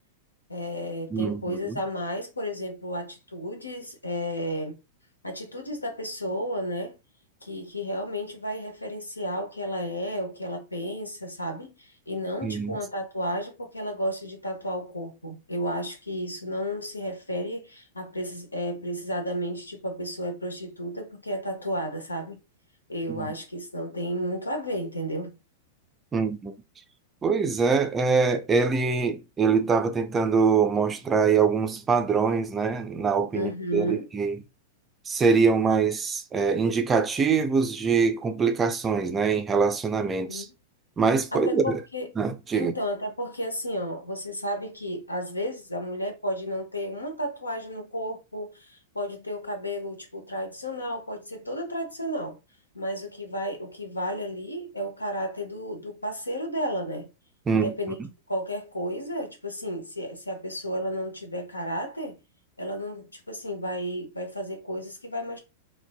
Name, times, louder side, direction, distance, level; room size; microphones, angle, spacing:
voice 1, 0.5-4.8 5.2-7.0 7.4-22.4 22.9-25.4 33.3-34.1 40.3-40.5 41.3-42.1 42.5-52.4 52.7-57.1 57.5-58.0 58.3-62.2 62.6-65.4, equal, 90° left, 0.6 m, -32 dB
voice 2, 1.1-1.8 12.4-12.7 23.1-23.3 26.1-26.5 27.2-34.4 35.1-40.5 41.0-41.8 42.2-42.7 57.5-57.7 58.0-58.1, right 5 dB, 20° right, 0.4 m, -24 dB
2.6 x 2.1 x 2.2 m
figure-of-eight pair, 95°, 0 cm